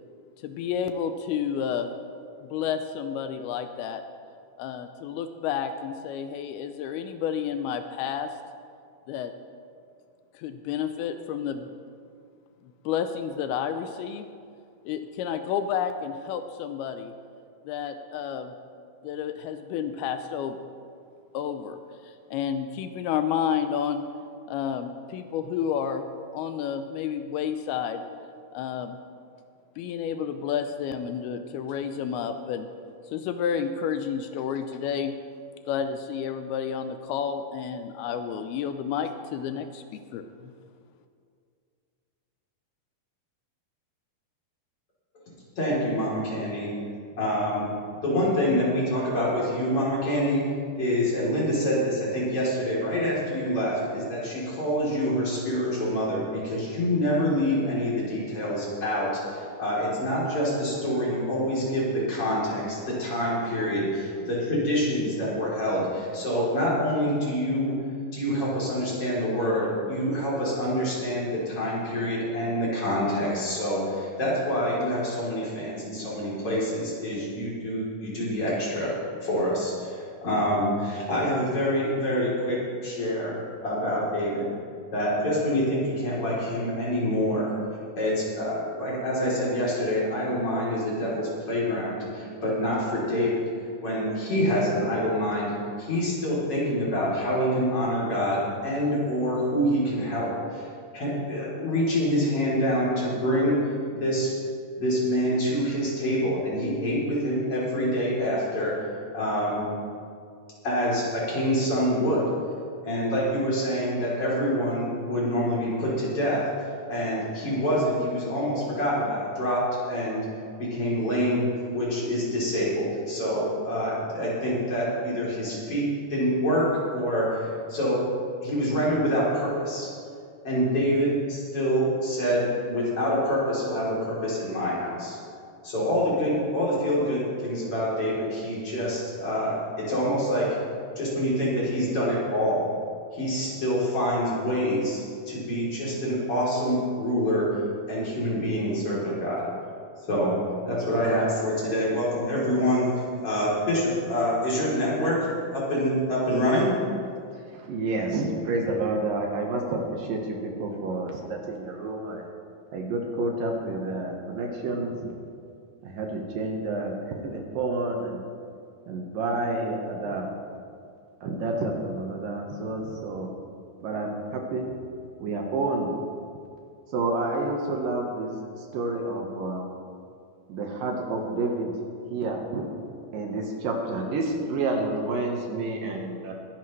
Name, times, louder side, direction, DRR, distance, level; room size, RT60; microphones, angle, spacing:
voice 1, 0.4-1.9 2.4-4.0 4.6-8.3 9.1-9.3 10.4-11.7 12.9-14.3 14.9-17.1 17.7-18.5 19.0-20.6 21.3-21.8 22.3-24.0 24.5-26.0 26.3-28.0 28.5-29.0 29.8-32.7 33.1-35.1 35.7-39.8 40.1-40.3, left 8 dB, 85° left, 9 dB, 2.5 m, -30 dB
voice 2, 45.6-46.7 47.2-47.7 48.0-50.4 50.8-67.8 68.1-78.9 79.2-83.4 83.6-84.5 84.9-87.5 88.0-93.5 93.8-100.7 100.9-103.6 103.9-104.3 104.8-108.7 109.1-109.6 110.6-112.2 112.8-116.4 116.9-119.6 119.9-120.3 120.6-121.5 121.7-128.0 128.4-129.9 130.4-135.2 135.6-140.5 141.0-142.7 143.1-147.5 147.9-149.4 150.1-150.4 150.6-156.7, equal, 40° left, -6 dB, 4.0 m, -26 dB
voice 3, 157.5-162.3 162.7-165.0 165.8-167.0 167.2-168.2 168.9-170.3 171.2-173.3 173.8-174.7 175.2-175.9 176.9-179.7 180.5-181.7 182.1-182.7 183.1-186.3, right 2 dB, 70° right, 1 dB, 2.7 m, -29 dB
22.5 x 10.5 x 3.2 m, 2.3 s
omnidirectional pair, 4.5 m